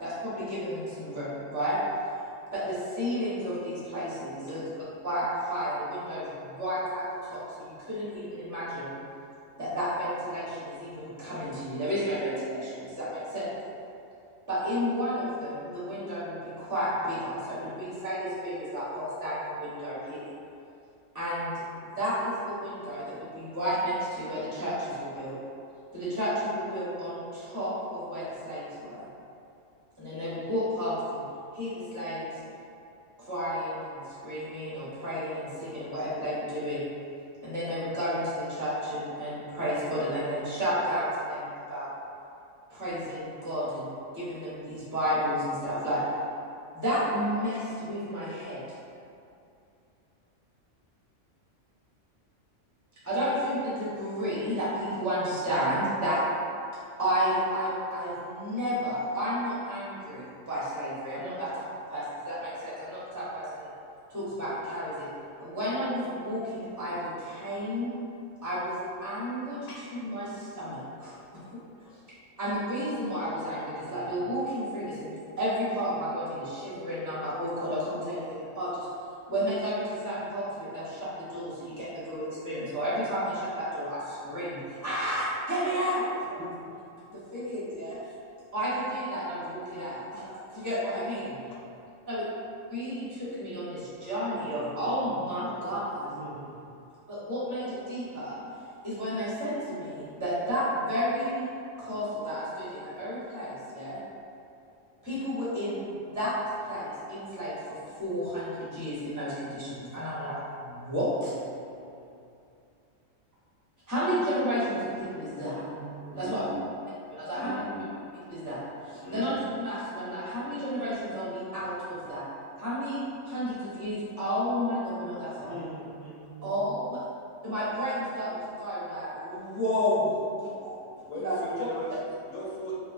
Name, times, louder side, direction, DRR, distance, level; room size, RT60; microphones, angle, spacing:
voice 1, 0.0-1.8 2.5-4.6 5.0-9.0 9.6-13.5 14.5-20.3 21.1-25.4 25.9-29.0 30.0-31.2 31.5-32.3 33.2-36.9 37.4-41.9 42.7-46.0 46.7-48.6 53.0-56.2 57.0-63.7 64.1-65.1 65.4-67.9 68.4-68.7 69.0-69.6 70.0-71.1 72.4-78.8 79.3-86.4 87.1-88.0 88.5-91.3 92.1-92.2 92.7-96.2 97.1-98.4 98.8-101.5 101.8-104.0 105.0-106.3 106.6-111.3 113.9-115.6 116.2-116.4 117.2-117.6 118.3-119.3 119.6-122.3 122.6-125.5 126.4-127.0 127.4-130.7 131.2-131.7, equal, 15° right, -11 dB, 0.7 m, -32 dB
voice 2, 73.8-74.2 86.4-86.5 91.3-91.4 94.3-95.6 96.2-96.6 111.3-112.1 115.5-116.3 125.4-126.7, right 2 dB, 50° right, -10 dB, 0.8 m, -45 dB
voice 3, 116.1-116.6 117.3-117.8 119.0-119.4 130.8-132.8, right 1 dB, 85° left, -4 dB, 1.0 m, -38 dB
3.1 x 2.1 x 2.4 m, 2.5 s
omnidirectional pair, 1.3 m